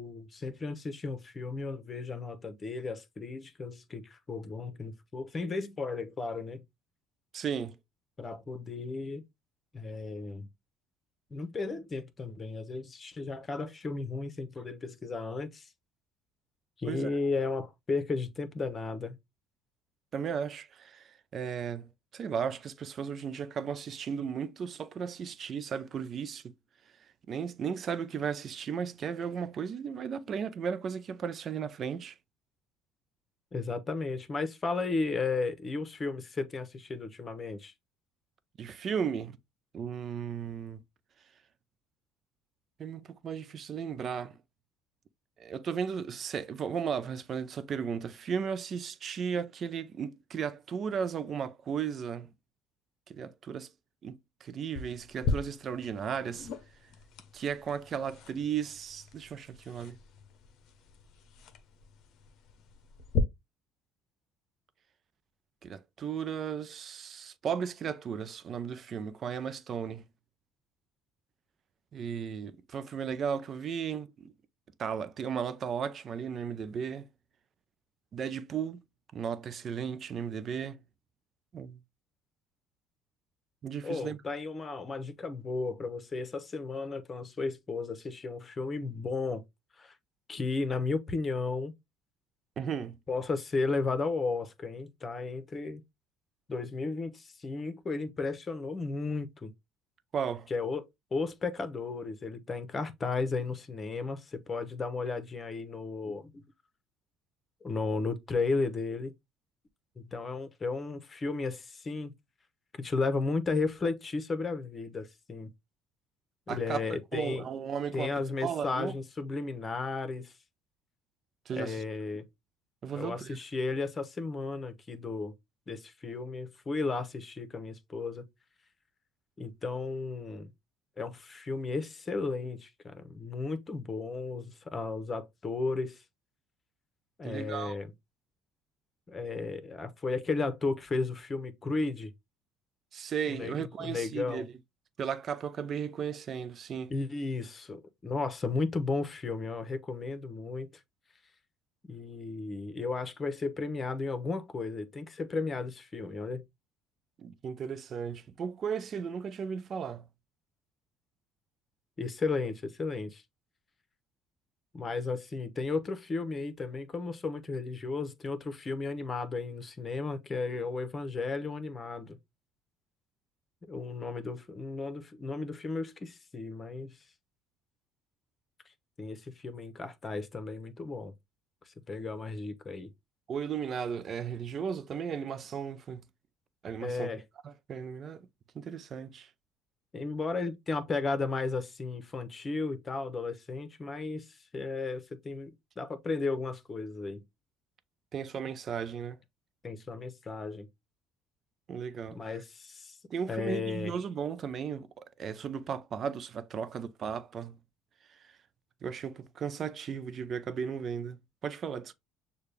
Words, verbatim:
Sempre antes de assistir um filme, eu vejo a nota dele, as críticas, o que que ficou bom, o que não ficou. Sem ver spoiler, claro, né? Sim. Para poder é, não perder tempo também. Às vezes já cada filme ruim sem poder pesquisar antes, Pois é, que é uma perca de tempo danada. também acho. É, sei lá, acho que as pessoas hoje em dia acabam assistindo muito só por assistir, sabe? Por vício. Nem, nem sabe o que vai assistir, mas quer ver alguma coisa e vai dar play na primeira coisa que aparecer ali na frente. Exatamente. Mas fala aí, é, e os filmes que você tem assistido ultimamente? De filme, hum, filme é um pouco mais difícil de lembrar. Eu tô vendo. sé- v- Vamos lá, respondendo sua pergunta. Filme eu assisti aquele Criaturas alguma coisa. Criaturas incríveis, criaturas extraordinárias, que é com aquela atriz. Deixa eu achar aqui o nome. Criaturas. Pobres Criaturas, o nome do filme, com a Emma Stone. E foi um filme legal que eu vi. Tá, lá- tem uma nota ótima ali no I M D B. Deadpool, nota excelente no I M D B. Difícil Oh, lembrar. tá aí uma, uma dica boa para você. Essa semana, com a sua esposa, assistir um filme bom, que, na minha opinião, Uhum. possa ser levado ao Oscar, hein? Tá entre dois mil e vinte e cinco, ele impressionou muito, Qual? que é o- Os Pecadores. Ele tá em cartaz aí no cinema. Você pode dar uma olhadinha aí no, no, no trailer dele. Então é um, é um filme assim que te leva muito a refletir sobre a vida, assim. A Ele capa é, é com é tem, um homem com tem uma as pistola, não? mensagens subliminares. Você já assisti- É, Eu vou ver eu o trailer. assisti ele essa semana aqui do, desse filme. Fui lá assistir com a minha esposa. Então, é um filme excelente, cara. Muito bom. Os, ah, os atores. Que legal. É, é, ah, foi aquele ator que fez o filme Creed, o, Sei, eu ne- o reconheci Negão. ele. Pela capa eu acabei reconhecendo, sim. Isso. Nossa, muito bom filme. Eu recomendo muito. E eu acho que vai ser premiado em alguma coisa. Ele tem que ser premiado esse filme, olha. Que interessante. Um pouco conhecido, nunca tinha ouvido falar. Excelente, excelente. Mas assim, tem outro filme aí também. Como eu sou muito religioso, tem outro filme animado aí no cinema que é o Evangelho animado. O nome do, o nome do, nome do filme eu esqueci, mas tem esse filme em cartaz também, muito bom. Você pegar mais dica aí. O Iluminado é religioso também? Animação, infan- animação É, gráfica, Iluminado? Que interessante. embora ele tenha uma pegada mais assim infantil e tal, adolescente, mas é, você tem, dá para aprender algumas coisas aí. Tem sua mensagem, né? Tem sua mensagem. Legal. Mas Tem um filme é, religioso bom também, é sobre o papado, sobre a troca do Papa. Eu achei um pouco cansativo de ver, acabei não vendo. Pode falar, desculpa.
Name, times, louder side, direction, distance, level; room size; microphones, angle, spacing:
voice 1, 0.0-6.6 8.2-9.2 9.7-10.5 11.3-15.7 16.8-19.2 33.5-37.7 83.8-89.4 89.8-89.9 90.3-91.7 93.1-95.8 96.5-99.5 100.5-106.4 107.6-109.1 110.0-112.1 112.8-115.5 116.5-117.4 117.9-120.3 121.5-122.3 122.9-125.3 125.7-128.2 129.4-130.5 131.0-136.0 137.2-137.9 139.1-142.1 143.3-144.5 146.9-150.7 151.9-156.4 162.0-163.2 164.7-172.2 173.7-176.9 179.0-181.1 181.7-182.9 186.8-187.2 189.9-194.3 194.5-195.5 195.8-197.2 199.6-200.7 202.1-203.0 203.3-203.9, left 3 dB, 30° left, 0.9 m, -34 dB
voice 2, 7.3-7.8 16.9-17.1 20.1-26.5 27.3-32.1 38.6-39.4 39.7-40.8 42.8-44.4 45.4-52.3 53.1-53.7 54.0-56.5 57.3-60.0 65.6-70.0 71.9-74.3 74.8-77.1 78.1-78.8 79.1-80.8 81.5-81.8 83.6-84.2 92.6-93.0 100.1-100.5 116.5-116.8 117.1-118.1 118.4-119.0 121.5-121.8 122.8-123.4 137.2-137.7 142.9-144.5 145.0-146.9 157.2-160.1 183.3-186.0 186.6-187.1 187.4-188.2 188.5-189.3 198.1-199.2 201.7-202.4 203.1-207.6 208.8-211.9, right 7 dB, 45° right, 0.5 m, -35 dB
sound 1, 54.8-63.2, left 5 dB, 60° left, 0.7 m, -39 dB
6.5 x 2.4 x 3.2 m
hypercardioid pair, 70°, 0 cm